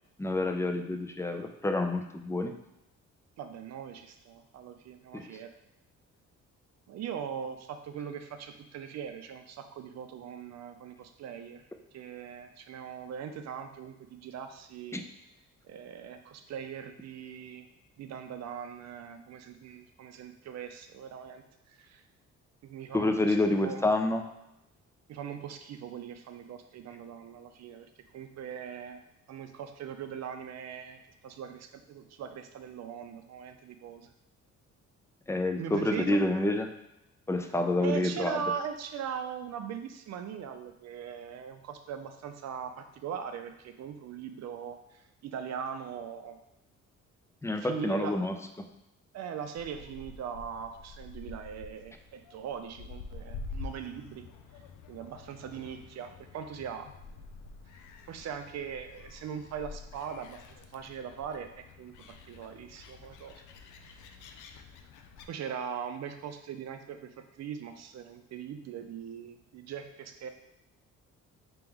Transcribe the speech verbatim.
nove ravioli dodici euro, però erano molto buoni. Vabbè, nove ci sta, alla fine, una fiera. Io ho fatto quello che faccio a tutte le fiere, c'è un sacco di foto con, con i cosplayer, che ce ne ho veramente tante, comunque di girassi, eh, cosplayer di, di Dan Da Dan, come se, come se piovesse, veramente. Il tuo preferito di quest'anno? Mi fanno un po' schifo quelli che fanno i cosplay di Dan Da Dan alla fine, perché comunque fanno il cosplay proprio dell'anime che sta sulla cresta, sulla cresta dell'onda, sono veramente di cose. E il, il tuo preferito, preferito invece? Qual è stato da quelli che trovate? C'era una bellissima Nial, che è un cosplay abbastanza particolare, perché comunque è un libro italiano. Eh, infatti finita, non lo conosco. Eh, la serie è finita forse nel duemiladodici, comunque nove libri, quindi abbastanza di nicchia, per quanto sia forse anche se non fai la spada abbastanza facile da fare, è comunque particolarissimo come cosa. Poi c'era un bel cosplay di Nightmare Before Christmas, incredibile, di, di Jack che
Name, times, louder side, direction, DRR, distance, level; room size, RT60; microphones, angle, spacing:
voice 1, 0.2-2.5 5.1-5.3 14.9-15.0 22.9-24.2 35.3-36.7 37.3-38.4 47.4-48.3, left 2 dB, 10° left, 5 dB, 0.3 m, -28 dB
voice 2, 3.4-5.5 6.9-11.6 11.9-15.1 15.6-17.7 18.0-22.0 22.6-23.9 25.1-34.1 35.6-36.2 37.8-46.4 47.4-48.3 49.1-54.2 54.9-56.9 58.1-60.4 60.7-63.4 63.9-64.2 65.3-70.3, right 7 dB, 60° right, 7 dB, 0.5 m, -40 dB
Gull seagull, 49.5-65.3, left 4 dB, 85° left, 0.5 m, -48 dB
3.3 x 2.9 x 3.5 m, 0.88 s
cardioid pair, 90°, 30 cm